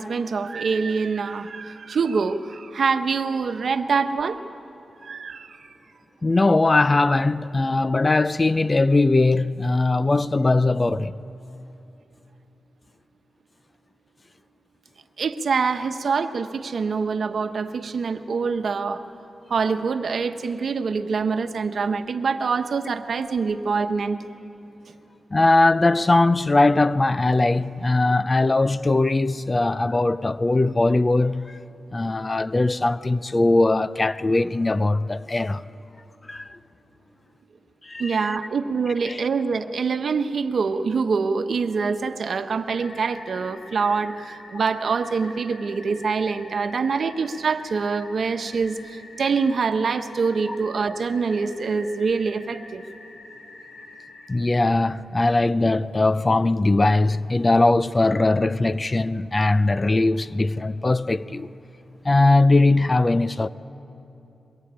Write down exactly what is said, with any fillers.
Husbands of Alien uh, Hugo. Have you read that one? No, I haven't, uh, but I've seen it everywhere. Uh, what's the buzz about it? It's a historical fiction novel about a fictional old uh, Hollywood. It's incredibly glamorous and dramatic, but also surprisingly poignant. Uh, that sounds right up my alley. Uh, I love stories uh, about uh, old Hollywood. Uh, there's something so uh, captivating about that era. Yeah, it really is. Eleven Hugo, Hugo is uh, such a compelling character, flawed but also incredibly resilient. Uh, the narrative structure, where she's telling her life story to a journalist, is really effective. Yeah, I like that uh, farming device. It allows for uh, reflection and relieves different perspective. Uh, did it have any sort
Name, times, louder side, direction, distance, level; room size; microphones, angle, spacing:
voice 1, 0.0-4.4 5.0-5.7 15.2-19.0 19.5-24.2 38.0-52.8, right 5 dB, 70° right, 1.1 m, -25 dB
voice 2, 6.2-11.2 25.3-31.6 31.9-35.6 36.3-36.6 37.8-38.4 39.1-39.2 54.3-61.5 62.0-63.5, left 2 dB, 30° left, 0.6 m, -20 dB
sound 1, 42.7-54.3, left 3 dB, 80° left, 6.9 m, -46 dB
23.0 x 22.5 x 8.9 m
cardioid pair, 60°, 0 cm